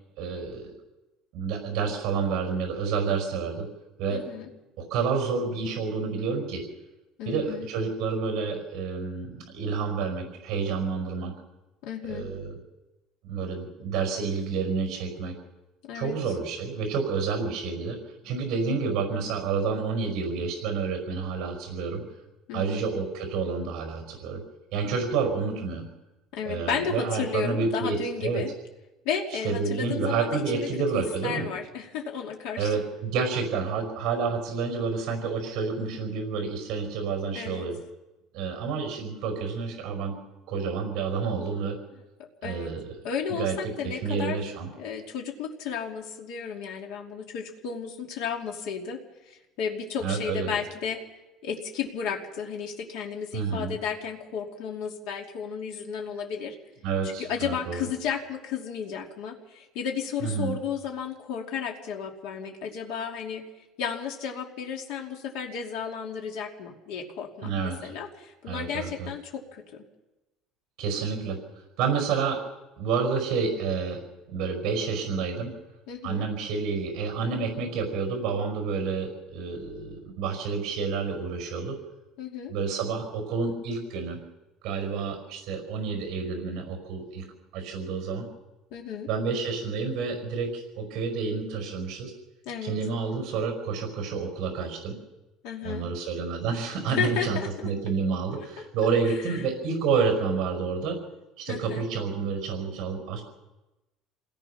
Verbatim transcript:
eee, de ders falan verdim ya da özel ders de verdim Hı ve hı. o kadar zor bir iş olduğunu biliyorum ki. Hı Bir de hı. çocuklara böyle, emm, ilham vermek, heyecanlandırmak, Hı hı. eee, böyle derse ilgilerini çekmek çok zor Evet. bir şey ve çok özel bir şey bir de. Çünkü dediğim gibi bak mesela aradan on yedi yıl geçti. Ben öğretmeni hâlâ hatırlıyorum. Hı Ayrıca hı. o kötü olanı da hâlâ hatırlıyorum. Yani çocuklar unutmuyor, Evet, eee, ben de ve hayatlarına hatırlıyorum büyük bir daha dün etki Evet. gibi ve, eee, İşte dediğin hatırladığım gibi zaman da hayatına bir içimde etki de kötü bırakıyor, değil hisler mi? var ona karşı. Evet, gerçekten hâl hâlâ hatırlayınca böyle sanki o çocukmuşum gibi böyle içten içe bazen şey oluyor. Evet. Eee, ama şimdi bir bakıyorsun işte, a, ben kocaman bir adam oldum ve, eee, Evet. Öyle gayet de olsak da ne keyfim yerinde kadar, şu an. eee, çocukluk travması diyorum yani ben bunu çocukluğumuzun travmasıydı ve birçok Evet, şeyde öyle. belki de etki bıraktı. Hani, işte, kendimizi Hı ifade hı. ederken korkmamız belki onun yüzünden olabilir. Çünkü Evet, evet, acaba doğru. kızacak mı, kızmayacak mı? Ya da bir Hı soru hı. sorduğu zaman korkarak cevap vermek. Acaba, hani, yanlış cevap verirsem bu sefer cezalandıracak mı diye korkmak Evet. mesela. Bunlar Evet, evet, evet. gerçekten çok kötü. Kesinlikle. Ben mesela bu arada şey, eee, böyle beş yaşındaydım. Hı hı. Annem bir şeyle ilgi eee, annem ekmek yapıyordu. Babam da böyle, ııı, bahçede bir şeylerle uğraşıyordu. Hı hı. Böyle sabah okulun ilk günü, galiba, işte, on yedi Eylül mü ne okul ilk açıldığı zaman. Hı hı. Ben beş yaşındayım ve direkt o köye de yeni taşınmışız. Evet. Kimliğimi aldım, sonra koşa koşa okula kaçtım, Hı hı. onlara söylemeden. Annem çantasında kimliğimi aldı ve oraya gittim ve ilk o öğretmen vardı orada. Hı İşte, kapıyı hı. çaldım, böyle çaldım çaldım, aç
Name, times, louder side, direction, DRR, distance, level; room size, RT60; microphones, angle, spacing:
voice 1, 0.2-0.7 1.3-3.7 4.0-4.2 4.8-6.6 7.2-11.3 12.1-12.5 13.2-15.3 15.9-18.0 18.2-22.0 22.5-24.4 24.7-25.9 26.4-28.4 29.4-31.5 32.6-37.8 38.3-40.2 40.5-41.8 42.4-42.8 43.4-43.5 43.8-44.7 50.0-50.6 53.3-53.7 56.8-57.8 60.2-60.5 67.4-67.9 68.4-69.1 70.8-71.4 71.8-72.4 72.8-74.0 74.3-75.5 76.0-81.7 82.5-84.2 84.6-87.2 87.5-88.3 89.1-92.1 92.6-95.0 95.6-101.0 101.4-103.2, right 5 dB, 50° right, 4 dB, 5.0 m, -29 dB
voice 2, 4.1-4.5 7.2-7.7 11.8-12.3 15.8-16.2 22.5-22.8 26.3-28.5 29.0-32.7 37.3-37.7 42.2-42.7 43.0-44.4 44.7-51.0 51.4-56.6 57.0-63.4 63.8-67.5 67.8-69.8 75.9-76.3 82.2-82.5 88.7-89.1 92.5-92.8 95.4-95.9 96.9-97.7 98.3-98.5 99.0-99.4 101.5-101.8, left 7 dB, 70° left, 1 dB, 2.7 m, -33 dB
27.5 x 18.5 x 5.8 m, 1.0 s
cardioid pair, 180°, 0 cm